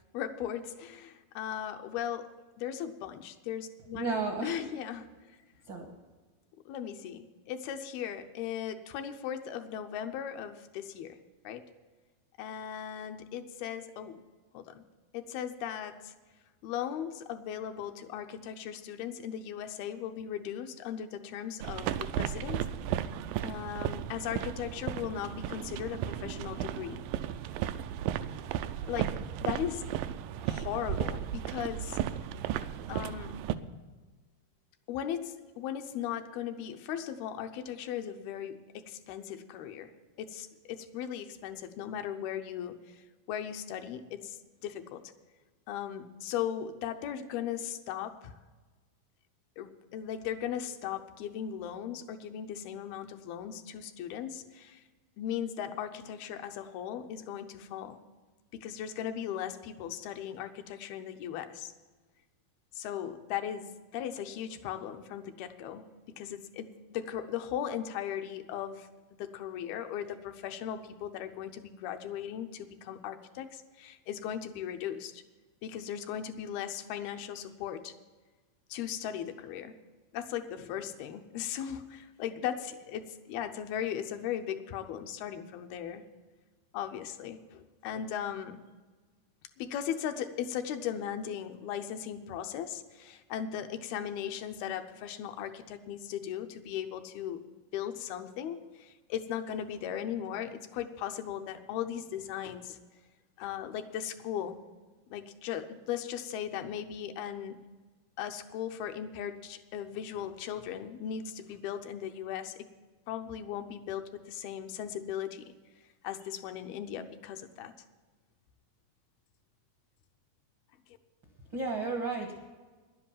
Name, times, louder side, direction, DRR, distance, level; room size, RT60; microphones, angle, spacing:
voice 1, 0.1-2.3 2.6-5.1 6.7-11.2 11.4-11.6 12.4-14.2 14.5-14.8 15.1-16.1 16.6-22.7 23.4-27.0 28.9-29.1 29.4-29.9 30.4-32.0 32.9-33.4 34.9-39.9 40.2-45.1 45.7-48.3 49.6-54.8 55.2-58.0 58.5-61.7 62.8-65.9 66.2-68.9 69.2-75.2 75.6-77.9 78.7-79.7 80.1-86.0 86.7-88.6 89.6-97.4 97.7-102.8 103.4-104.6 105.1-107.6 108.2-112.7 113.1-115.5 116.0-117.7, left 9 dB, 80° left, 7 dB, 2.7 m, -38 dB
voice 2, 3.9-4.7 5.7-5.9 121.5-122.4, right 3 dB, 65° right, 1 dB, 1.1 m, -33 dB
sound 1, 21.6-33.6, right 11 dB, 85° right, 2.0 m, -35 dB
11.0 x 10.0 x 7.2 m, 1.3 s
omnidirectional pair, 4.4 m